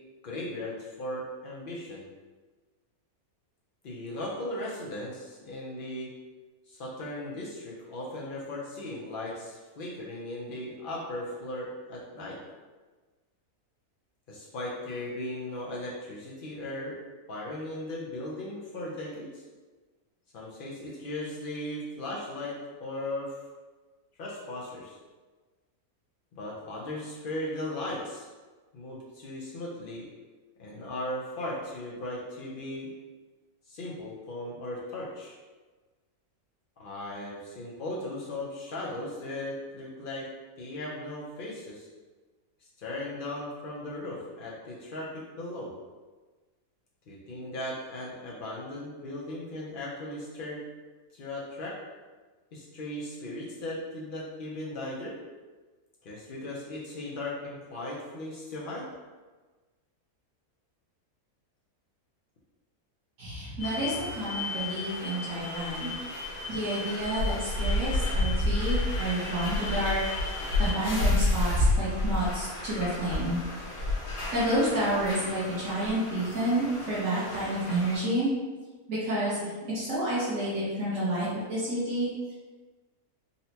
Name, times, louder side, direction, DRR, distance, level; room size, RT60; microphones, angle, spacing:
voice 1, 0.2-2.0 3.8-6.1 6.7-12.4 14.3-17.0 17.3-19.4 20.3-23.3 24.2-24.9 26.3-28.3 28.7-30.0 30.6-32.9 33.7-35.3 36.8-40.3 40.6-41.9 42.8-45.7 47.1-50.6 51.1-51.8 52.5-55.1 56.0-58.9, left 1 dB, 70° left, -5 dB, 0.5 m, -37 dB
voice 2, 63.2-65.9 66.5-73.4 74.3-78.3 78.9-79.4 79.7-82.3, right 1 dB, 60° right, -12 dB, 1.3 m, -30 dB
sound 1, 63.6-78.0, left 2 dB, 85° left, 1.5 m, -30 dB
4.0 x 2.1 x 2.7 m, 1.3 s
omnidirectional pair, 1.6 m